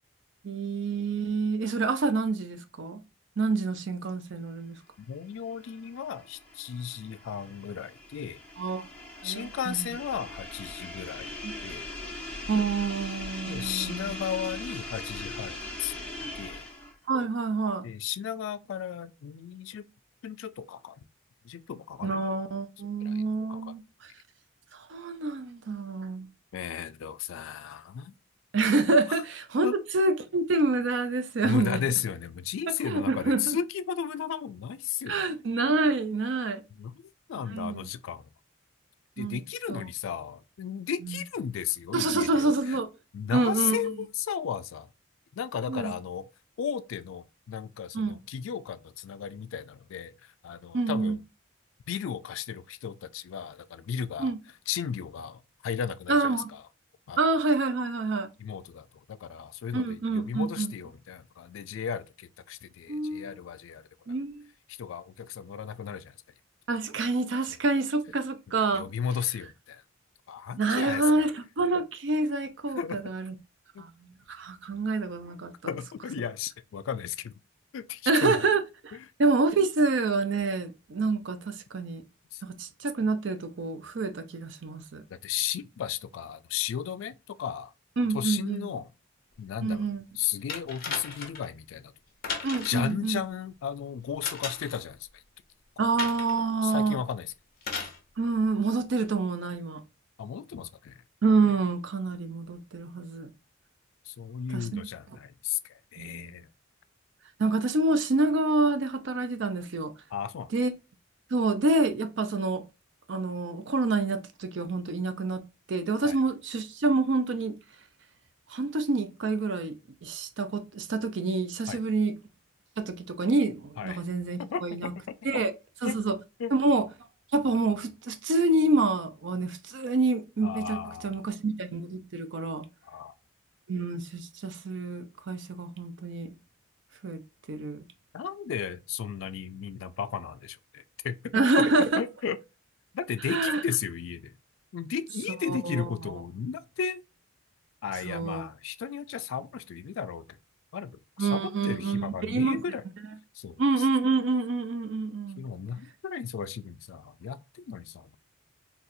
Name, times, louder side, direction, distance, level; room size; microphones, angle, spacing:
voice 1, 0.4-3.0 3.4-4.8 8.6-8.8 9.2-9.9 11.4-11.5 12.5-14.1 17.1-17.9 22.0-24.1 24.7-26.3 28.5-29.7 29.9-31.8 32.9-33.6 35.1-36.6 37.5-37.9 39.2-39.4 39.7-39.8 41.0-41.2 41.9-42.9 43.3-43.8 45.7-45.9 47.9-48.2 50.7-51.2 54.2-54.4 56.1-56.5 57.2-58.3 59.7-60.7 62.9-63.4 64.1-64.4 66.7-68.9 70.6-73.3 73.8-75.5 78.1-82.0 82.4-85.0 88.0-88.7 89.6-90.0 92.4-93.2 95.8-97.0 98.2-99.8 101.2-103.3 104.5-104.8 106.0-106.4 107.4-109.9 110.5-110.7 111.3-112.6 113.1-115.4 115.7-117.6 118.5-119.8 120.0-122.1 122.8-124.9 125.2-125.5 125.8-126.1 126.5-126.9 127.3-130.8 131.0-132.6 133.7-136.4 137.0-137.2 137.5-137.9 141.3-142.0 143.3-143.6 145.5-145.9 148.0-148.4 151.2-152.6 153.6-155.4, right 3 dB, 65° right, 0.5 m, -27 dB
voice 2, 5.0-8.4 9.2-11.3 11.6-11.9 13.5-16.1 16.4-16.7 17.8-19.9 20.2-21.0 21.4-22.3 23.0-23.2 23.5-23.8 26.5-28.1 29.6-29.7 31.4-35.3 36.7-38.3 39.2-42.8 43.1-44.9 45.3-46.2 46.6-51.2 51.9-54.3 54.7-56.6 57.1-57.2 58.4-63.8 64.7-66.1 68.7-69.8 70.3-71.3 72.8-73.0 73.7-73.8 75.6-77.3 77.7-78.4 82.3-82.4 85.1-87.7 88.1-88.9 89.4-89.9 90.2-91.9 92.6-95.2 96.6-97.3 100.2-101.0 104.1-106.5 110.1-110.5 116.0-116.2 121.7-121.8 123.8-124.0 124.4-125.2 125.8-126.0 126.4-126.5 130.4-131.2 132.8-133.1 138.1-141.4 142.0-142.4 142.9-144.3 144.7-147.0 147.8-150.2 150.7-152.8 153.3-153.6 155.4-158.2, left 8 dB, 75° left, 0.3 m, -34 dB
sound 1, 5.1-17.0, left 2 dB, 5° left, 0.8 m, -41 dB
sound 2, 90.5-91.5 92.2-92.9 94.2-94.8 96.0-96.4 97.6-98.0 99.0-99.1, left 5 dB, 45° left, 0.8 m, -35 dB
4.0 x 2.3 x 2.6 m
head